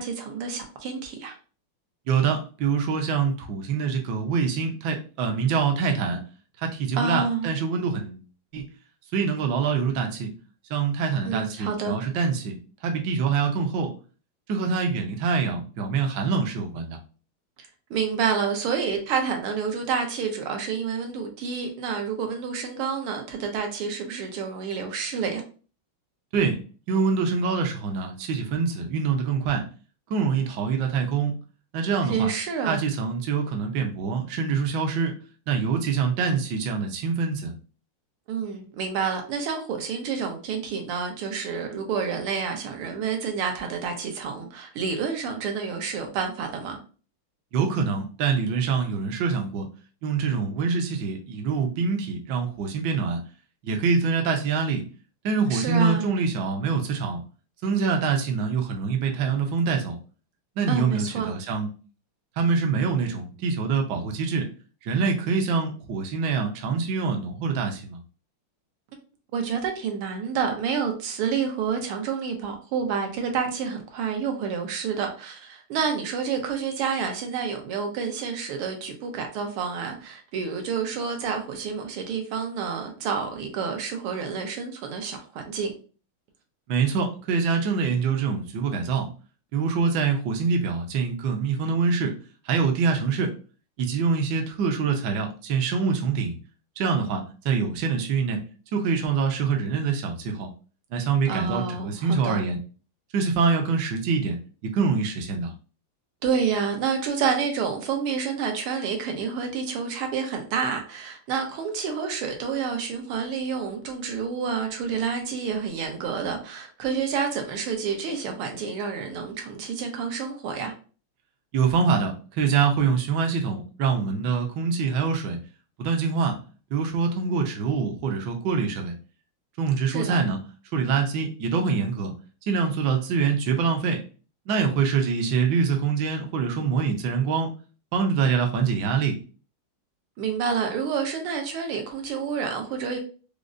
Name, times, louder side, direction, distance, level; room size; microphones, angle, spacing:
voice 1, 0.0-1.4 6.9-7.5 11.2-12.0 17.6-25.4 32.1-32.8 38.3-46.8 55.5-56.1 60.7-61.3 69.3-85.7 101.3-102.4 106.2-120.7 129.9-130.2 140.2-143.0, right 6 dB, 85° right, 1.7 m, -29 dB
voice 2, 2.1-6.2 6.6-8.2 8.5-8.7 9.1-10.3 10.7-12.6 12.8-13.9 14.5-17.0 26.3-26.6 26.9-29.6 30.1-31.4 31.7-32.3 32.6-35.1 35.5-37.5 47.5-49.7 50.0-53.2 53.6-54.8 55.2-57.2 57.6-60.0 60.6-61.7 62.4-64.5 64.8-68.0 86.7-89.1 89.5-92.1 92.4-93.3 93.8-96.4 96.8-98.4 98.7-100.5 100.9-102.6 103.1-104.4 104.6-105.5 121.5-125.4 125.8-126.4 126.7-128.9 129.6-130.4 130.7-132.1 132.4-134.0 134.5-137.5 137.9-139.2, right 5 dB, 70° right, 1.1 m, -25 dB
5.0 x 2.0 x 2.5 m
omnidirectional pair, 2.3 m